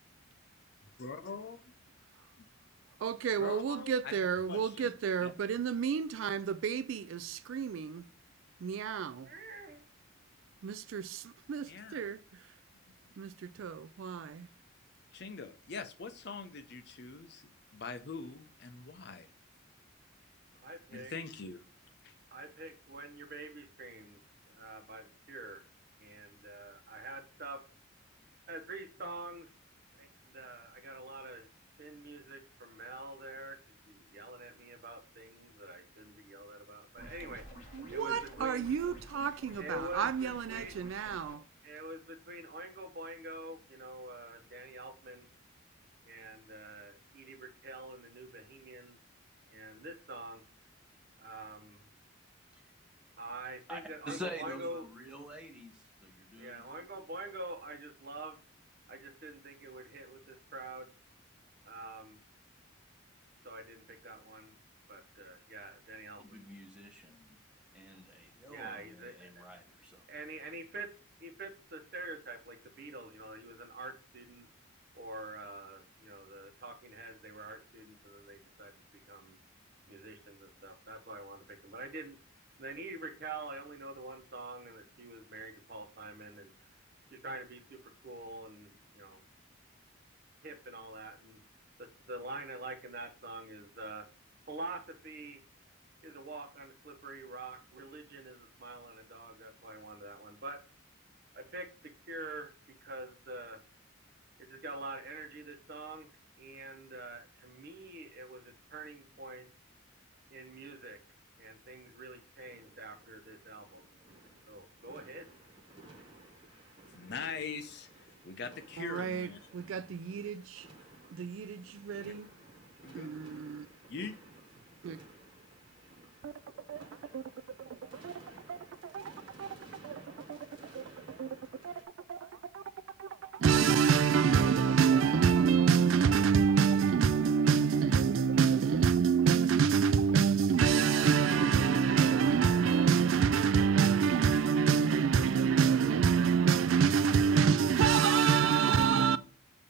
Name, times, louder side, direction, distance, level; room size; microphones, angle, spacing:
voice 1, 1.0-1.6 3.4-5.3 11.7-12.2 15.1-19.3 20.9-21.6 22.0-22.1 116.9-119.5 122.0-122.1 122.8-123.1 123.9-124.2, left 5 dB, 55° left, 0.6 m, -43 dB
voice 2, 3.0-8.0 8.6-9.3 10.6-12.2 13.2-13.3 13.6-14.5 37.7-41.4 118.8-119.3 119.5-120.7 121.2-122.2 123.0-123.6 124.8-125.0 126.2-126.3 126.7-126.9 127.1-127.2 128.0-128.2 128.5-128.6 128.8-129.1 129.4-129.5 129.8-130.0 130.3-130.4 130.7-131.3 131.6-131.7 132.1-132.3 132.5-132.6 133.0-149.2, right 6 dB, 70° right, 0.3 m, -27 dB
voice 3, 9.2-9.8 20.6-21.1 22.3-24.2 24.5-25.6 26.0-27.6 28.5-29.5 29.9-31.5 31.8-33.6 33.9-37.4 37.9-38.8 39.6-40.8 41.6-45.3 46.0-49.0 49.5-50.4 51.2-51.9 53.2-54.9 56.4-58.4 58.9-60.9 61.7-62.2 63.4-64.6 64.9-66.2 68.4-69.4 70.1-70.9 71.2-74.5 74.9-78.8 79.1-79.4 79.9-82.2 82.6-86.5 87.1-89.2 90.4-91.4 91.8-94.1 94.5-95.4 96.0-100.6 101.3-102.5 102.8-103.6 104.4-106.1 106.4-109.5 110.3-111.0 111.4-113.9 114.5-115.3, right 2 dB, 50° right, 1.0 m, -46 dB
sound 1, 37.0-41.4, equal, 35° left, 2.0 m, -51 dB
voice 4, 54.0-56.8 66.2-67.4 67.7-70.0, equal, 5° right, 1.0 m, -47 dB
sound 2, 112.4-131.9, right 2 dB, 25° right, 1.4 m, -56 dB
6.8 x 2.8 x 5.1 m
head